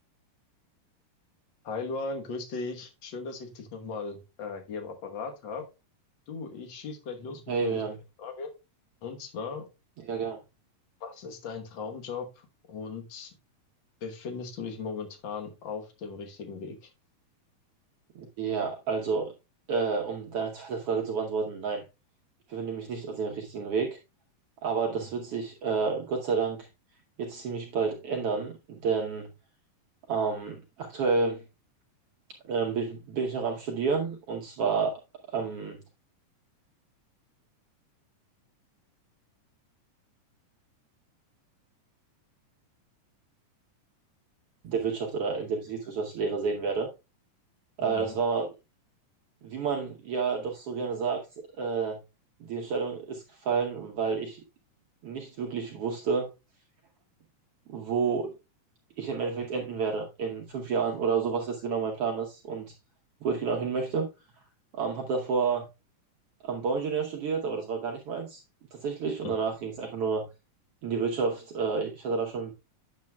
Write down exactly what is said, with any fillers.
Hi Luan, grüß dich. Schön, dass ich dich nochmal äh, hier im Apparat habe. Du, ich schieß gleich los mit Hey, einer ja, kleinen Frage. Und zwar, ja, gerne. was ist dein Traumjob und befindest du dich momentan auf dem richtigen Weg? Ja, also, äh, um deine zweite Frage zu beantworten, nein. Ich befinde mich nicht auf dem richtigen Weg, aber das wird sich, äh, Gott sei Dank jetzt ziemlich bald ändern, denn ähm, aktuell ähm, bin, bin ich noch am Studieren und zwar ähm, der Wirtschaft oder in der Betriebswirtschaftslehre sehen werde. Äh, das Mhm. war, wie man ja doch so gerne sagt, äh, die Entscheidung ist gefallen, weil ich nicht wirklich wusste, wo ich im Endeffekt enden werde in fünf Jahren oder so, was jetzt genau mein Plan ist und wo ich genau hin möchte. Ähm, habe davor am Bauingenieur studiert, aber das war gar nicht meins tatsächlich. Und Mhm. danach ging es einfach nur in die Wirtschaft. Äh, ich hatte da schon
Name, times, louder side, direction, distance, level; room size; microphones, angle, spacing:
voice 1, 1.6-5.6 6.3-7.8 8.2-8.5 9.0-9.6 11.0-13.3 14.0-16.9 24.9-25.0 47.8-48.2 69.2-69.3, left 4 dB, 60° left, 1.2 m, -38 dB
voice 2, 7.5-8.0 10.0-10.4 18.1-19.3 19.7-21.8 22.5-24.0 24.6-26.7 27.2-29.3 30.1-31.4 32.5-35.0 35.3-35.8 44.6-46.9 47.8-48.5 49.4-51.2 51.6-52.0 52.4-54.4 55.0-56.3 57.7-58.4 59.0-62.7 63.2-64.1 64.7-65.6 66.4-68.4 68.7-70.3 70.8-72.5, right 5 dB, 75° right, 1.3 m, -30 dB
9.5 x 7.5 x 2.3 m
omnidirectional pair, 3.8 m